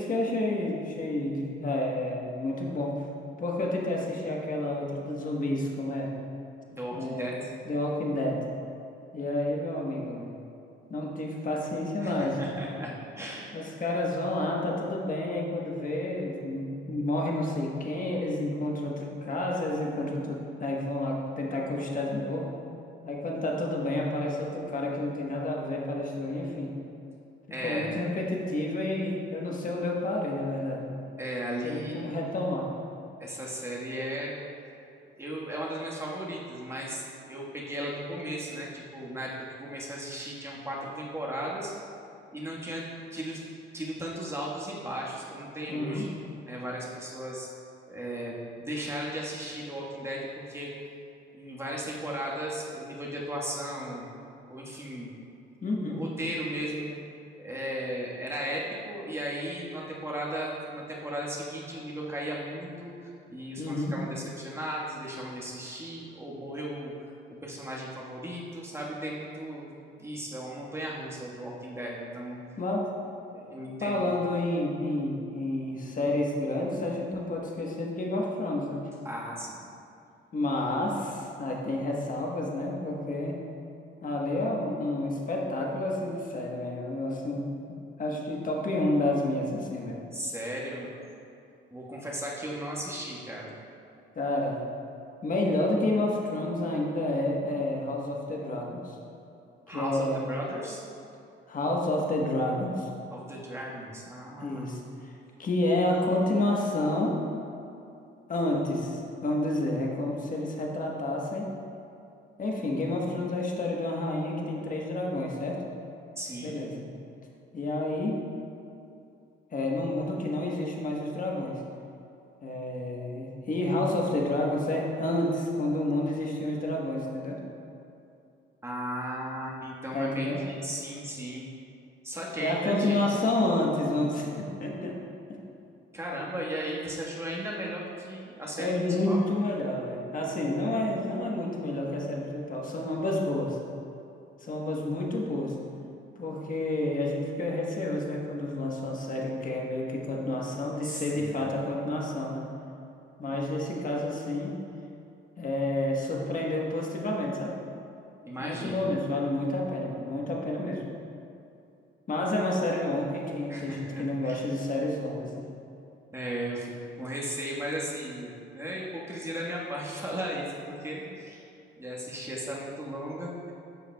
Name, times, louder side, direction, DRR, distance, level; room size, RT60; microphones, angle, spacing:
voice 1, 0.0-3.1 3.4-6.1 6.9-7.3 7.6-8.4 9.1-10.2 10.9-12.6 13.5-22.5 23.0-26.7 27.6-30.8 31.6-32.7 45.7-46.1 55.6-56.0 63.6-63.9 72.6-72.9 73.8-78.8 80.3-83.4 84.0-90.0 94.1-94.6 95.2-99.0 99.7-100.2 101.5-102.9 104.4-105.1 105.4-107.2 108.3-111.5 112.4-115.6 116.4-116.9 117.5-118.2 119.5-121.6 122.4-127.4 129.9-130.4 132.4-135.0 135.3-135.4 138.6-143.6 144.4-145.6 146.2-152.5 153.2-154.5 155.4-157.5 158.4-160.8 162.1-165.5, left 1 dB, 45° left, -1 dB, 1.2 m, -30 dB
voice 2, 6.7-7.5 12.0-13.5 27.5-27.9 31.2-32.0 33.2-34.3 35.1-41.8 42.3-42.9 43.1-43.4 43.7-46.1 46.5-47.5 47.9-50.7 51.3-54.1 54.5-55.2 55.9-56.9 57.4-67.1 67.4-72.4 73.3-74.1 79.0-79.7 90.1-90.9 91.7-93.5 99.7-100.8 103.1-104.6 116.2-116.6 128.6-131.5 132.0-133.0 135.9-139.2 150.9-151.5 158.2-158.9 163.5-164.5 166.1-166.7 167.0-171.4 171.8-173.5, equal, 15° right, -4 dB, 1.4 m, -36 dB
13.0 x 4.8 x 2.3 m, 2.6 s
cardioid pair, 90°, 20 cm